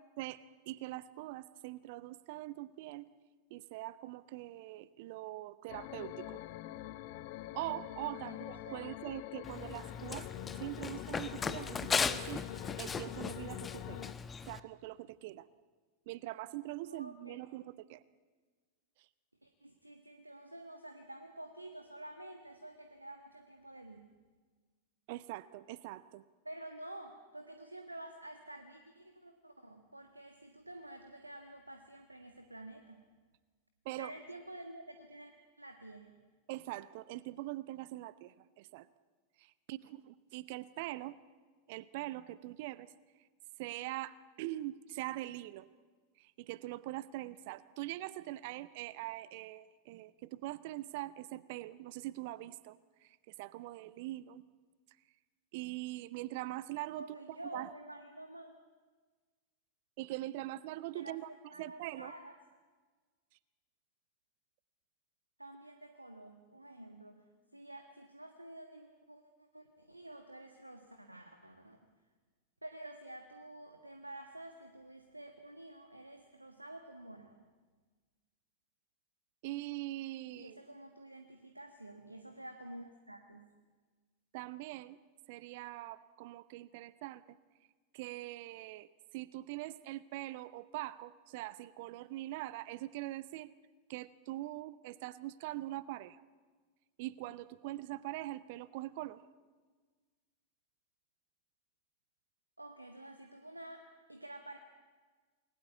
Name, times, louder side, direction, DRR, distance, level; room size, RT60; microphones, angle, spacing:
voice 1, 0.2-3.1 3.5-6.4 7.5-10.3 10.6-12.4 12.8-14.1 14.5-15.5 16.1-18.0 25.1-26.2 33.8-34.1 36.5-38.9 39.4-41.1 41.7-42.9 43.6-45.7 46.2-52.8 53.0-54.4 55.5-57.0 57.5-57.7 60.0-61.3 61.6-62.1 79.4-80.6 84.3-85.0 85.3-87.2 87.9-88.9 89.1-93.5 93.9-96.2 97.0-99.2, right 16 dB, 50° right, 18 dB, 0.8 m, -43 dB
sound 1, 5.7-14.1, left 16 dB, 50° left, 1.0 m, -45 dB
Run, 9.4-14.6, left 5 dB, 15° left, 1.2 m, -37 dB
voice 2, 16.9-17.4 19.4-24.1 26.4-33.0 34.0-35.3 35.6-36.2 57.0-58.6 60.9-62.3 65.4-67.3 67.5-71.8 72.6-77.5 80.3-83.5 102.6-104.6, right 1 dB, 85° right, 6 dB, 1.6 m, -50 dB
28.5 x 21.0 x 8.4 m, 1.4 s
figure-of-eight pair, 90°, 0 cm